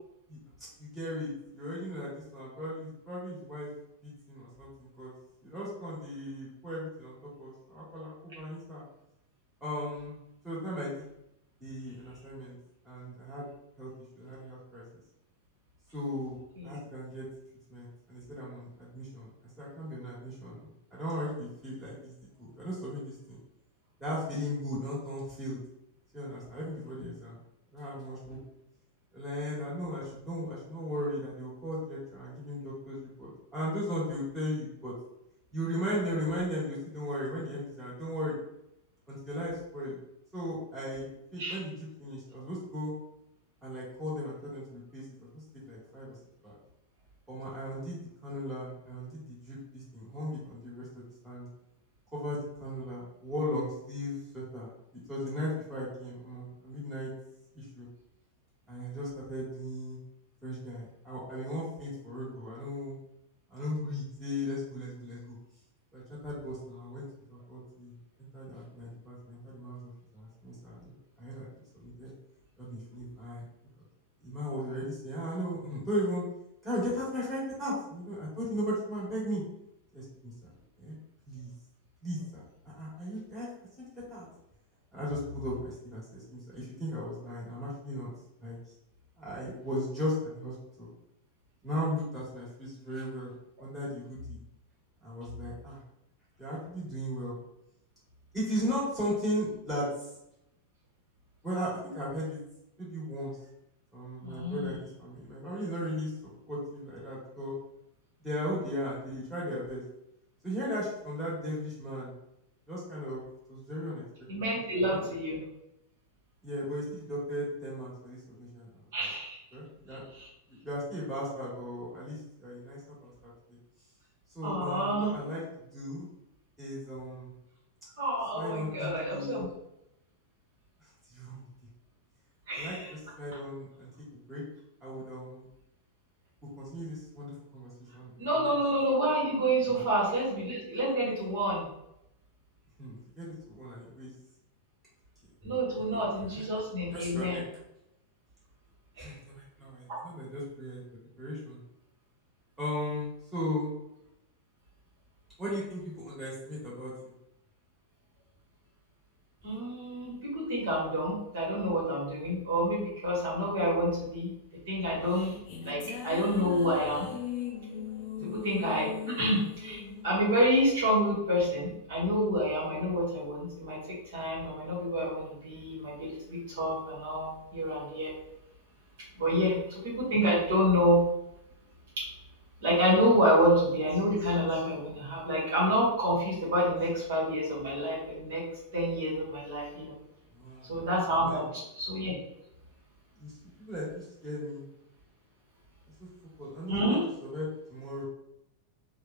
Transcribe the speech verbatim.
you, you get it. You already know that this one probably probably his wife beats him or something because you just come the pour everything on top of Apala Kuba Insta. Um, so it's not like the an assignment and I had health issues, I had health crisis. So I had to go and get treatment and they said I'm on admission. I said I can't be on admission. I don't want to feel like this thing good. I don't submit this thing. That feeling good, not on field. See understand? Even before the exam. I don't have much hope. Like I know I should don't I should not worry that they will call the lecturer and give him doctor's report. And those ones they will tell you, but you remind them, remind them, you still don't worry when the end is done, don't worry until the life spoil. So I think when the trip finished, I was supposed to go and like call them and tell them to replace it. I was supposed to take like five or six bags. But my I undid the cannula, I undid the drip this thing, hung it on the rest of the stand, covered the cannula, wore long sleeve sweater. It was the night before I came, um, a midnight issue. And I just started doing fresh guy. I, I mean one thing for real though. I don't I don't breathe, say let's go, let's go, let's go. So I chatted boss and I went to the faculty, entered at my department, entered the man's office and asked me, sir, I heard that you submitted, got me feeling fine. The man was already saying, ah no, mm, don't even Carol, get out my friend, get out. You know, I told you nobody to come and beg me. Yes, please, sir. Eh? Please, please, sir. Uh, are you there? I said get out. And I just pulled up my sleeve and said, sir, if you think I was lying, I'm actually not. Like, I was just at the hospital. Now looked at my face very well under the hoodie. I was like, ah, you're actually doing well. It is not something that, well, I think I've heard it maybe once from my brother and his family. My family is not really supportive like that, so they are who they are, they try their best. So hear that shit from that devilish man, just kind of, it was very It unexpected. meant a lot to you. Yeah, but he still deducted ten months for this submission. I was like, well, that, you are still a bastard, or at least you're a nicer bastard today. So, um, what I Oh, like to do is um oh slide my on god, I'm so into what's wrong with you? I like to just slide on and take a break. I would um we'll continue this wonderful conversation in no five no no minutes. no no. Why are you going so fast? Let's be let's, let's get it to one. Hmm, to get it to one and ways. Okay, No, it will okay, not. In okay. Jesus' name, Press your neck. Amen. No, wait, no, wait. It's not like just prayer, it's preparation. Um, so what do you think people underestimate about you? Mm, people think I'm dumb. That I don't know what I'm doing, or maybe because I'm not where I want to be. They think I don't like. I don't know who I am. People think I. I'm a very strong-willed person. I know who I am. I know what I want. It might take time. I might not be where I want to be. It might be a little bit tough and all here and there. But yeah, so people think I don't know. Like I know who I want to be. I know the kind of life I want to have. Like I'm not confused about the next five years of my life or the next ten years of my life. You know. So Wow. that's how Like much. So yeah. you see, people like you scare me. You're so focused. I know you want to survive tomorrow.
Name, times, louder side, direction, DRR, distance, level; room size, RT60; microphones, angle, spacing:
voice 1, 0.8-3.7 4.0-5.1 5.4-8.8 9.6-10.2 10.4-11.1 11.6-12.6 12.8-13.5 13.8-14.8 15.9-16.4 16.6-17.3 17.7-23.4 24.0-25.6 26.1-27.4 27.7-28.4 29.1-34.9 35.5-38.4 39.1-40.0 40.3-42.9 43.6-46.1 46.4-46.6 47.3-51.5 52.1-57.1 57.5-57.9 58.7-60.0 60.4-63.0 63.5-65.4 65.9-67.0 67.3-71.5 71.7-72.1 72.6-73.4 74.2-76.2 76.6-79.4 79.9-80.3 80.8-81.0 81.3-81.5 82.0-83.5 83.8-84.3 84.9-88.1 88.4-88.6 89.2-90.9 91.6-93.3 93.6-94.4 95.0-95.8 96.4-97.4 98.3-100.1 101.4-102.4 102.8-103.4 103.9-107.5 108.2-109.8 110.4-112.1 112.7-114.0 114.5-115.2 116.4-119.1 119.5-120.0 120.5-123.6 124.3-126.1 126.6-127.4 128.3-129.4 130.8-131.4 132.6-134.4 134.8-135.5 136.4-138.5 139.7-139.9 142.8-144.1 145.4-147.4 149.0-150.8 151.2-151.6 152.6-153.7 155.4-157.1 168.2-168.3 179.2-179.6 190.3-190.9 191.2-191.4 193.1-194.6 196.0-196.1 196.4-198.0, equal, 10° right, -9 dB, 1.4 m, -37 dB
voice 2, 104.2-104.8 114.3-115.4 118.9-119.4 120.2-120.3 124.4-125.1 128.0-129.5 132.5-132.9 138.2-141.6 145.4-147.4 159.4-164.3 164.7-165.3 165.6-167.1 168.2-178.1 179.2-181.0 182.0-182.1 182.6-188.4 188.7-189.9 190.7-192.1 196.7-197.0, equal, 55° right, -6 dB, 1.2 m, -28 dB
sound 1, 164.8-171.4, left 8 dB, 45° left, 0.4 m, -40 dB
2.8 x 2.2 x 2.3 m, 0.83 s
figure-of-eight pair, 90°, 0 cm